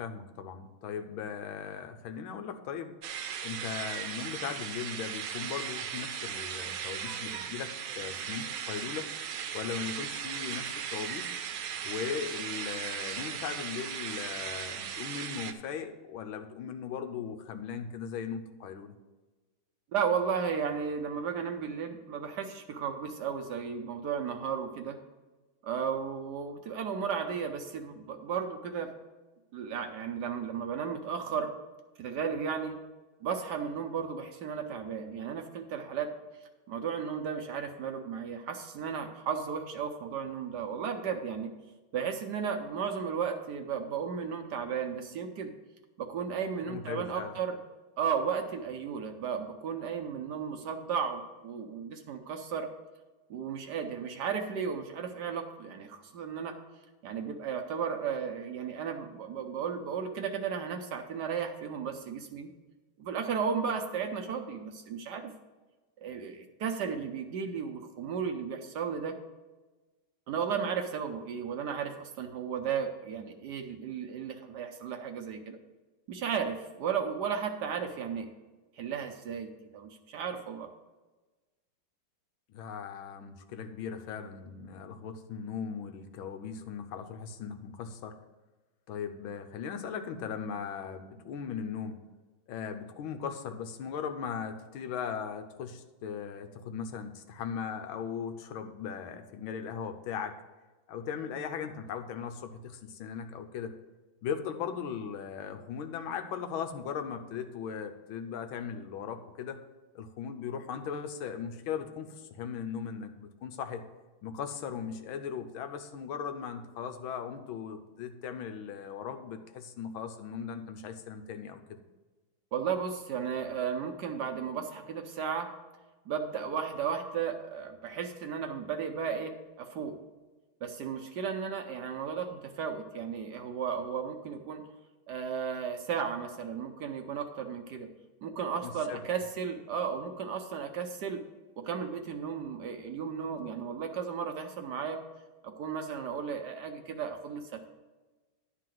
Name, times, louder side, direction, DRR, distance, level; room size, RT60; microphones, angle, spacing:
voice 1, 0.0-2.9 3.4-9.1 9.5-11.3 11.8-18.9 46.7-47.4 82.5-88.2 88.9-92.0 92.5-100.4 100.9-103.7 104.2-109.6 109.9-113.8 114.2-121.8 138.6-139.1, left 7 dB, 85° left, 7 dB, 1.6 m, -38 dB
sound 1, 3.0-15.5, right 8 dB, 85° right, 1.5 m, -37 dB
voice 2, 19.9-25.0 25.6-28.9 29.5-31.5 32.0-32.8 33.2-36.1 36.7-41.5 41.9-45.5 46.0-47.6 48.0-52.7 53.3-56.6 57.0-62.5 63.0-65.3 66.0-69.1 70.3-75.6 76.1-78.3 78.8-80.7 122.5-125.5 126.1-129.3 129.6-129.9 130.6-134.6 135.1-137.9 138.2-141.2 141.6-145.0 145.4-147.7, right 7 dB, 65° right, 5 dB, 1.2 m, -34 dB
11.0 x 3.8 x 7.6 m, 1.2 s
omnidirectional pair, 2.2 m